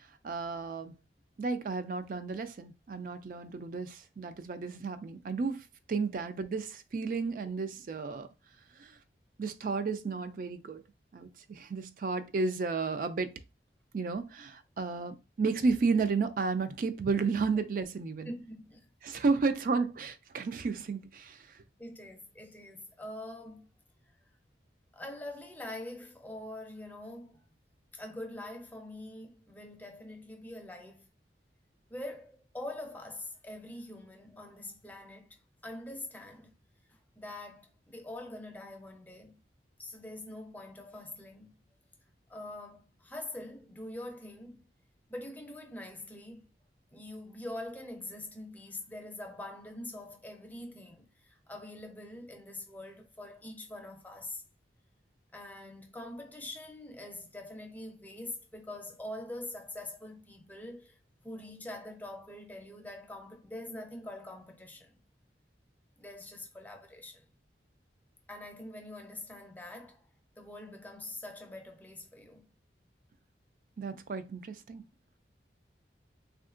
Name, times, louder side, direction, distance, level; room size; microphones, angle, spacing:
voice 1, 0.2-1.0 1.4-8.3 8.8-9.0 9.4-10.8 11.1-13.3 13.9-18.3 19.0-21.4 73.8-74.8, right 4 dB, 50° right, 0.3 m, -32 dB
voice 2, 18.3-18.9 21.8-23.7 24.9-27.4 27.9-31.0 31.9-36.5 36.9-39.4 39.8-41.6 42.3-44.7 45.1-46.5 46.9-54.4 55.3-61.0 61.2-64.9 66.0-67.2 68.3-70.0 70.4-72.5, left 1 dB, 10° left, 0.5 m, -44 dB
3.5 x 2.3 x 2.4 m
head